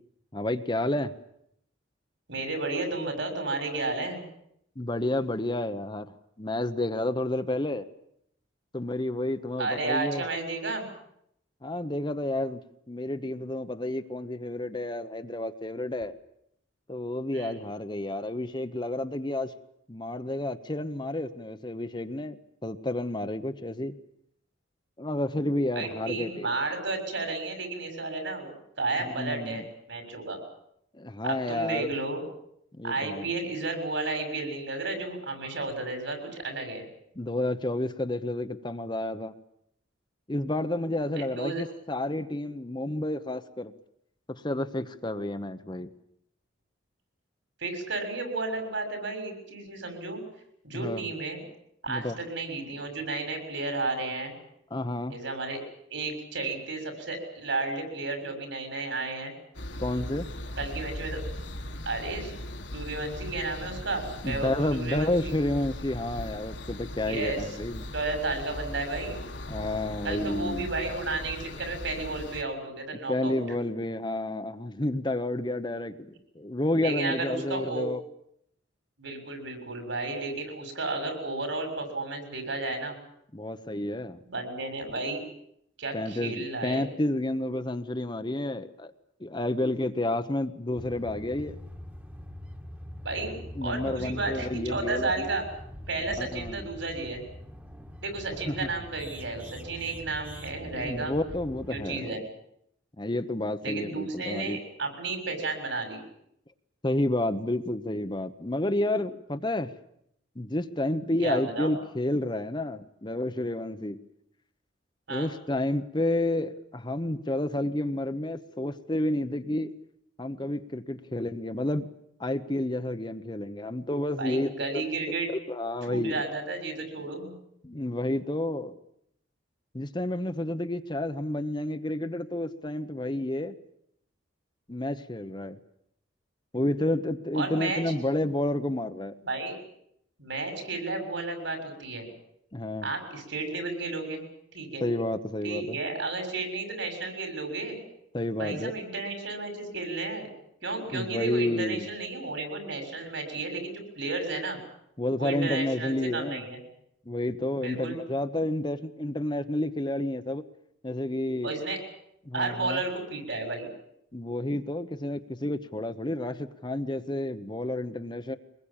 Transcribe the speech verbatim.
हाँ भाई, क्या हाल है। मेरे बढ़िया। तुम बताओ तुम्हारे क्या हाल है। बढ़िया बढ़िया है यार। मैच देख रहा था थोड़ी देर पहले। तो मेरी वही, तुम्हें अरे पता ही आज है। का मैच देखा। हाँ देखा था यार। मेरी टीम तो तुम्हें पता ही है कौन सी फेवरेट है यार, हैदराबाद फेवरेट है। तो वो भी आज हम्म। हार गई यार। अभिषेक लग रहा था कि आज मार देगा, अच्छे रन मारे उसने वैसे अभिषेक ने। सत्तर रन मारे कुछ ऐसी। मगर फिर भी यार भाई हार गई टीम टीम। मार तो अच्छा रही है लेकिन इस बार है ना काया पलट है हम्म। मैचों का। हाँ अब तुम देख यार। लो। ये तो है। आईपीएल इस बार वो वाला आईपीएल नहीं लग रहा जो हमेशा होता था, इस बार कुछ अलग है। दो हजार चौबीस का देख लेते कितना मजा आया था। इस बार तो मुझे ऐसा भाई लग रहा है दो कि सारी टीम, मुंबई खासकर, सबसे ज्यादा फिक्स कर रही है मैच भाई। फिक्स कर रही है वो अलग बात है भाई। एक चीज ये समझो, जो हाँ टीमें आज तक बताओ। नहीं जीती और जो नए नए प्लेयर आ रहे हैं, हाँ हाँ। जैसे हमारे एक चहीते सबसे लाडले प्लेयर जो अभी नए नए आए हैं कौन से? कल के मैच में तो। अरे सूर्यवंशी क्या नाम है उसका, वैभव वैभव वैभव सूर्यवंशी। सूर्यवंशी, हाँ यार उसको तो क्या ही कहना यस। है भाई। चौदह साल का बंदा है भाई। हाँ कल तो वो भी भाई। भाई उड़ाने के चक्कर में पहली बॉल पे आउट हो गया था, पहली नॉकआउट। बॉल पे हाँ डग आउट गया डायरेक्ट। रो गया था लेकिन मेरे अगर ख्याल से उसका फिर ओ, तो वो। बिल्कुल बिल्कुल भाई, लेकिन उसका अगर ओवरऑल परफॉर्मेंस देखा जाए ना, बहुत सही है। बंदे ने भाई क्या पैंतीस खेला है। पैंतीस गेंदों पे सेंचुरी मारी है। आईपीएल के इतिहास में दूसरे पे आ गया ये। भाई और नंबर दूसरी वन पे बात है भाई कि ये चौदह रिकॉर्ड साल है। का पहला सचिन था, हाँ। दूसरा ये है। देखो सचिन का नाम कहीं नहीं जाएगा, सचिन एक नाम है रहेगा वो तो वो तो जो है चीज है। भाई। हाँ, ये तो बात सही है लेकिन बिल्कुल दूसरे ने तुम्हारी। अपनी पहचान बना ली। सही बात, बिल्कुल सही बात। मगर यार पता है, जिस टाइम पे ये क्या बताओ। आईपीएल खेल रहा है ना, वैभव सूर्यवंशी, हाँ। उस टाइम पे हम चौदह साल की उम्र में सोचते भी नहीं थे कि हम कभी क्रिकेट खेलेंगे, मतलब आईपीएल जैसा गेम खेलेंगे। हम तो बस भाई यही गली क्रिकेट लगता था, हाँ छूट भाई। जाता था, ये तो छोड़ो। वही तो। जिस टाइम पे हमने सोचा था कि शायद हम बन जाएंगे क्रिकेटर, तो उस टाइम पे भाई ये मैच खेल रहा है। वो इतने इतने और इतने इतने मैच बड़े बॉलर को मार रहा है। भाई, मैच खेल रहा है वो अलग बात होती है। हाँ आप स्टेट लेवल खेलोगे, ठीक है। सही बात है, सही बात ठीक है। है, अगर स्टेट नहीं तो नेशनल खेल लोगे। सही भाई बात है। सब इंटरनेशनल मैचेस खेल रहे हैं। क्यों? क्योंकि देखो वही। इंटरनेशनल नहीं है, होने को नेशनल मैच ही है, लेकिन जो प्लेयर्स है ना वो तो वो सारे इंटरनेशनल इंटरनेशनल ही से कम है। नहीं है। वही तो इंटर बिल्कुल। ज्यादातर इंटरनेशनली खिलाड़ी हैं सब। जैसे कि और इसने हाँ हर हाँ। बॉलर को पीटा है भाई। वही तो, किसी ने किसी को छोड़ा थोड़ी। राशिद खान जैसे बॉलर इंटरनेशनल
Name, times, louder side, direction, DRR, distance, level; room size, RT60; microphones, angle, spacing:
voice 1, 0.3-1.1 4.8-7.8 8.7-10.2 11.6-12.6 12.9-16.1 16.9-19.5 19.9-24.0 25.0-26.5 29.0-29.6 30.9-31.9 32.7-33.3 37.2-39.3 40.3-43.7 44.3-45.9 50.7-51.1 51.9-52.2 54.7-55.2 59.8-60.3 64.2-67.9 69.5-70.7 73.1-78.0 83.3-84.2 85.9-88.9 89.2-91.6 93.6-95.3 96.2-96.7 98.5-98.7 100.6-102.2 103.0-104.6 106.8-109.7 110.4-114.0 115.1-119.7 120.2-121.9 122.2-124.5 125.5-126.2 127.6-128.7 129.7-133.5 134.7-135.6 136.5-139.1 142.5-142.9 144.8-145.8 148.1-148.7 150.7-151.9 155.0-156.4 157.1-160.4 160.8-161.5 162.3-162.8 164.1-168.4, left 1 dB, 25° left, 10 dB, 0.9 m, -30 dB
voice 2, 2.3-4.2 9.6-10.9 17.3-17.5 25.8-29.6 29.9-30.4 31.2-32.2 32.8-36.8 41.2-41.6 47.6-50.2 50.6-51.4 51.8-54.3 55.1-55.6 55.9-59.3 60.6-61.2 61.9-62.3 62.7-65.3 67.0-67.4 67.9-69.2 70.0-73.4 76.8-77.9 79.0-83.0 84.3-85.2 85.8-86.9 93.0-95.5 95.9-97.3 98.0-101.1 101.7-102.2 103.6-106.0 111.2-111.7 115.1-115.3 124.2-125.3 125.9-127.4 137.3-137.8 139.2-139.6 140.2-142.1 142.8-144.2 144.5-144.9 145.4-147.8 148.4-150.3 150.6-154.6 155.2-156.6 157.6-158.0 161.4-161.8 162.3-163.7, right 3 dB, 70° right, 6 dB, 6.9 m, -32 dB
sound 1, 59.5-72.4, left 1 dB, 65° left, 2.0 m, -39 dB
sound-aggressive bird calls at beach, 90.8-102.0, equal, 10° right, 1.6 m, -43 dB
24.0 x 21.0 x 8.9 m, 0.74 s
head